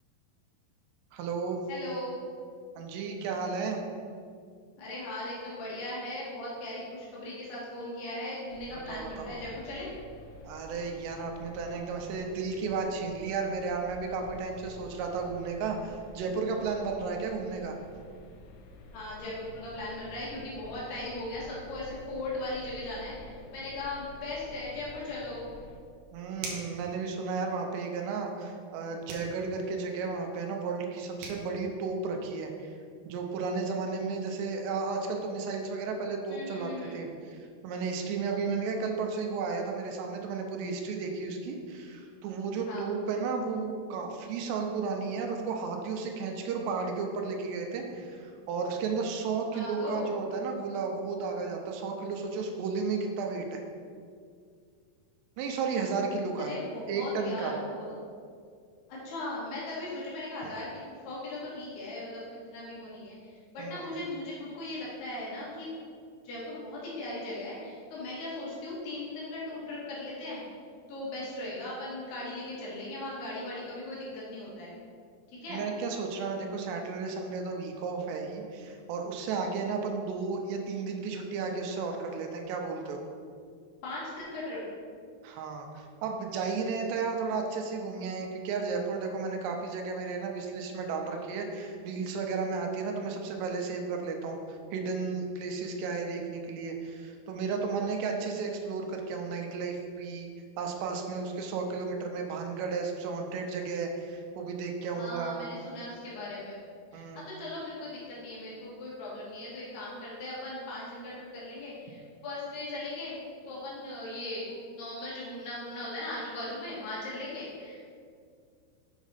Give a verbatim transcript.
Hello. Hello. हाँ जी, क्या हाल है? अरे हाल एकदम बढ़िया है। बहुत प्यारी खुशखबरी के साथ फोन किया है। घूमने का बताओ प्लान बन रहा है, बताओ। जयपुर चले। अरे यार, आपने तो है ना एकदम ऐसे दिल की बात छीन ली यार मेरे। यार मैं भी काफी टाइम से सोच रहा था घूमने का। जयपुर का प्लान बन रहा है क्या घूमने का? हाँ, जयपुर का प्लान बन रहा है क्योंकि बहुत टाइम हो गया सबको ऐसे फोर्ट वाली जगह जाना है। मैंने कहा बेस्ट है, जयपुर चलो। हम्म मैंने भी सुना है वहाँ पे एक है ना, अ, जयगढ़ करके जगह है वहाँ पे, है ना, वर्ल्ड की सबसे बड़ी तोप रखी है। जो पुराने जमाने में जैसे अ, आजकल तो मिसाइल्स वगैरह, पहले तोप हम्म हम्म चलाते हम्म थे। तो मैंने हिस्ट्री में अभी मैंने कहा कल परसों ही वो आया था मेरे सामने, तो मैंने पूरी हिस्ट्री देखी उसकी। तो वो जो हाँ। तोप है ना, वो काफी साल पुरानी है, और उसको हाथियों से खींच के और पहाड़ के ऊपर लेके गए थे। और उसके अंदर सौ हाँ, किलो का जो ओ। होता है ना गोला, वो दागा जाता है। सौ किलो, सोचो उस गोले में कितना वेट है। नहीं सॉरी, हजार किलो का। अरे एक बहुत टन का। यार, बहुत। अच्छा, मैं तभी सोची, मैंने कहा हजार कि सौ किलो तो ठीक है, मतलब इतना भी वो नहीं है। बट ना, मुझे हम्म मुझे खुद को ये लगता है ना कि जयपुर बहुत ही प्यारी जगह है। तो मैं क्या सोचती हूँ, तीन दिन का टूर ट्रिप कर लेते हैं। तो बेस्ट रहेगा, अपन गाड़ी लेके चल लेंगे, वहां गाड़ी वाड़ी का भी कोई दिक्कत नहीं होता है। ठीक है। मैं क्या सोच रहा हूँ, देखो सैटरडे संडे तो वीक ऑफ है ही। और उससे आगे ना अपन दो या तीन दिन की छुट्टी आगे उससे और कर लेते हैं, क्या बोलते हो? पांच दिन का ट्रिप। हाँ। अब जा ही रहे हैं तो यार थोड़ा अच्छे से घूम आए, क्योंकि यार जयपुर देखो मैंने काफी जगह मेरे ना विश लिस्ट में डाल रखी है। रील्स वगैरह में आती है ना, तो मैं सबसे पहले सेव कर लेता हूँ। हिडन प्लेसेस क्या है देखने के लिए। तो मेरा तो मन है कि अच्छे से एक्सप्लोर करके आऊँ, नाइट लाइफ भी। आसपास में उसके सौ किलोमीटर में भानगढ़ है, सबसे हॉन्टेड जगह है। वो भी देख के हाँ आऊंगा। हाँ, मैंने सुना है उसके बारे में। हाँ, तो हम्म चलो फिर, कोई दिक्कत नहीं है, मेरे को कोई प्रॉब्लम नहीं है। तो एक काम करते हैं, अपन पांच दिन का ट्रिप कर लेंगे। फर्स्ट डे चलेंगे तो अपन अ, ये नॉर्मल जो घूमना वूमना होता है ना आजू बाजू में, वहां चल लेंगे।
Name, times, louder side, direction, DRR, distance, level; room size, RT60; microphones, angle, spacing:
voice 1, 1.1-1.6 2.8-3.8 8.9-9.4 10.4-17.8 26.1-32.8 33.1-37.4 37.6-53.6 55.4-56.6 56.9-57.6 63.6-63.9 75.5-83.0 85.2-100.3 100.6-105.4 106.9-107.3, right 4 dB, 85° right, 3 dB, 2.9 m, -33 dB
voice 2, 1.7-2.2 4.8-9.9 18.9-25.4 36.3-37.0 42.7-42.9 49.5-50.1 56.5-57.9 58.9-65.7 66.3-70.4 70.9-74.7 75.4-75.6 83.8-84.6 104.9-106.6 106.9-113.2 113.4-117.9, left 2 dB, 75° left, -6 dB, 3.7 m, -38 dB
sound 1, 8.5-25.8, left 2 dB, 90° left, 2.9 m, -49 dB
sound 2, 26.4-26.8 29.1-29.4 30.9-31.0 31.2-31.4, right 3 dB, 70° right, 2.3 m, -39 dB
7.2 x 6.1 x 4.1 m, 2.2 s
omnidirectional pair, 4.8 m